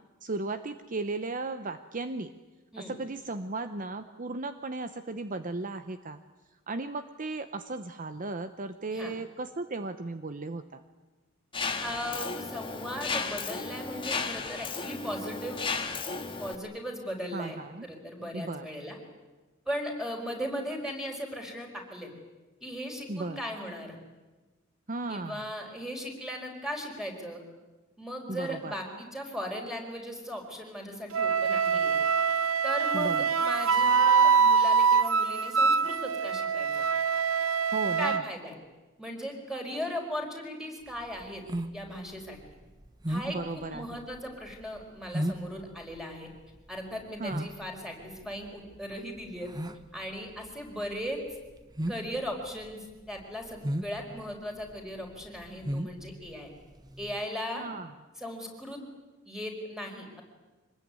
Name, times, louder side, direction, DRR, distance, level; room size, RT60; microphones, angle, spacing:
voice 1, 0.2-2.3 2.8-6.2 6.7-10.8 17.3-17.9 18.3-18.7 23.1-23.4 24.9-25.5 28.3-28.7 32.9-33.2 37.7-38.2 43.3-44.0 47.2-47.5 57.6-57.9, right 3 dB, 40° right, 10 dB, 0.9 m, -36 dB
Mechanisms, 11.5-16.5, left 4 dB, 25° left, 1.8 m, -34 dB
voice 2, 11.8-15.8 16.4-19.0 19.7-22.1 22.6-24.0 25.1-27.4 28.0-32.0 32.6-36.9 38.0-38.5 39.0-41.4 41.7-42.4 43.1-46.3 46.7-49.5 49.9-51.2 51.9-56.5 57.0-57.6 58.2-58.8 59.2-60.2, equal, ahead, 2 dB, 5.0 m, -37 dB
Wind instrument woodwind instrument, 31.1-38.2, right 6 dB, 70° right, 0.8 m, -24 dB
sound 1, 40.9-57.2, right 1 dB, 20° right, 1.1 m, -37 dB
25.0 x 20.5 x 9.7 m, 1.2 s
head